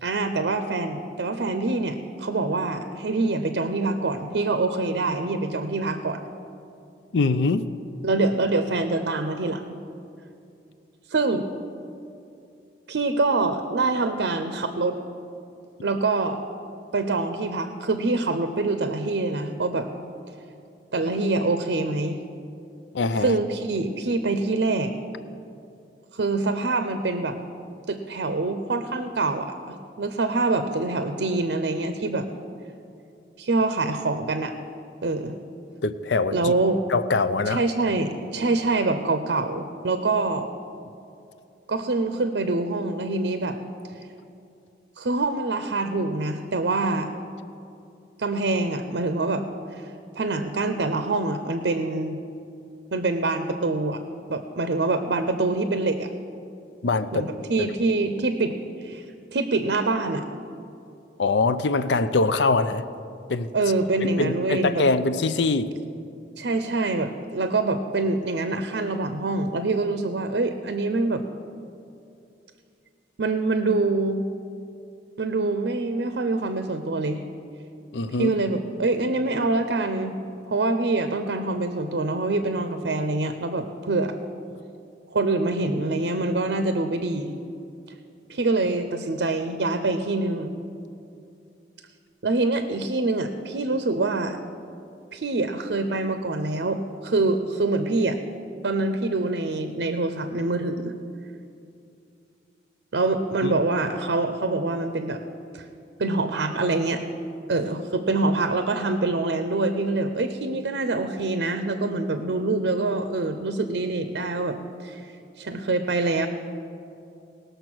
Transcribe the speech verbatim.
อา แต่ว่าแฟน แต่ว่าแฟนพี่เนี่ยเขาบอกว่า ให้พี่อะไปจองที่พักก่อน พี่ก็โอเคได้ พี่อะไปจองที่พักก่อน อือฮึ แล้วเดี๋ยว แล้วเดี๋ยวแฟนจะตามมาทีหลัง ซึ่ง พี่ก็ได้ทำการขับรถ แล้วก็ไปจองที่พัก คือพี่ขับรถไปดูแต่ละที่เลยนะว่าแบบ แต่ละที่อะโอเคไหม อะฮซึ่งะ พี่ พี่ไปที่แรก คือสภาพมันเป็นแบบตึกแถวค่อนข้างเก่าอะ นึกสภาพแบบตึกแถวจีน อะไรเงี้ย ที่แบบ ที่เขาขายของกันน่ะ เออ ตึกแถวแลจ้วี เก่า ๆ อะเในาะ ช่ ๆ ใช่ ๆ แบบเก่า ๆ แล้วก็ ก็ขึ้น ขึ้นไปดูห้อง แล้วทีนี้แบบ คือห้องมันราคาถูกนะ แต่ว่ากำแพงอะ หมายถึงว่าแบบผนังกั้นแต่ละห้องอะ มันเป็น มันเป็นบานประตูอะ แบบ หมายถึงว่าแบบบานประตูที่เป็นเหล็กอะ บานเปหมือ็นแบบที่ ด ที่ ที่ปิด ที่ปิดหน้าบ้านอะ อ๋อ ที่มันกันโจรเข้าอะนะ เป็น เออ เป็นเป็น เปอย่าง็น เปงั้นเว็้นย ตะแแบกรง บ เป็นซี่ ๆ ใช่ ๆ แบบ แล้วก็แบบเป็นอย่างงั้นน่ะ ขั้นระหว่างห้อง แล้วพี่ก็รู้สึกว่า เฮ้ย อันนี้แม่งแบบ มัน มันดู มันดูไม่ ไม่ค่อยมีความเป็นส่วนตัวเลย อือพฮี่ก็ึ เลยแบบ เฮ้ย งั้นยังไม่เอาแล้วกัน เพราะว่าพี่อะต้องการความเป็นส่วนตัวเนาะ เพราะพี่ไปนอนกับแฟน อะไรเงี้ย แล้วแบบเผื่อคนอื่นมาเห็น อะไรเงี้ย มันก็น่าจะดูไม่ดี พี่ก็เลยตัดสินใจย้ายไปอีกที่หนึ่ง แล้วทีเนี้ยอีกที่หนึ่งอะ พี่รู้สึกว่า พี่อะเคยไปมาก่อนแล้ว คือ คือเหมือนพี่อะ ตอนนั้นพี่ดูใน ในโทรศัพท์ ในมือถือ แล้วมันบอกว่า เขา เขาบอกว่ามันเป็นแบบ เป็นหอพัก อะไรเงี้ย เออ คือเป็นหอพัก แล้วก็ทำเป็นโรงแรมด้วย พี่ก็เลยแบบ เฮ้ย ที่นี่ก็น่าจะโอเคนะ แล้วก็เหมือนแบบดูรูปแล้วก็ เออ รู้สึก relate ได้ว่าแบบ ฉันเคยไปแล้ว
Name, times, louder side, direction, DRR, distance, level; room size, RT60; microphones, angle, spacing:
voice 1, 0.0-6.2 8.0-9.6 11.1-11.5 12.9-15.0 15.8-16.4 16.9-19.9 20.9-22.2 23.2-24.9 26.1-27.4 27.9-32.3 33.4-34.5 35.0-35.4 36.3-36.8 37.5-40.5 41.7-43.6 45.0-47.1 48.2-49.5 49.7-52.2 52.9-54.0 54.3-56.1 57.1-59.0 59.3-60.2 63.5-64.8 66.4-71.2 73.2-74.3 75.2-77.2 78.2-80.2 80.5-84.1 85.1-87.3 88.3-90.5 92.2-94.4 95.1-98.2 98.6-100.9 102.9-105.2 105.5-105.7 106.0-107.0 107.5-115.1 115.4-116.3, right 3 dB, 75° right, 9 dB, 0.6 m, -25 dB
voice 2, 7.1-7.7 22.9-23.4 35.8-36.5 36.9-37.6 56.8-57.3 57.6-57.7 61.2-62.8 63.3-63.5 64.2-65.7 77.9-78.3 103.4-103.5, left 3 dB, 75° left, 13 dB, 0.5 m, -23 dB
19.0 x 6.6 x 6.1 m, 2.6 s
head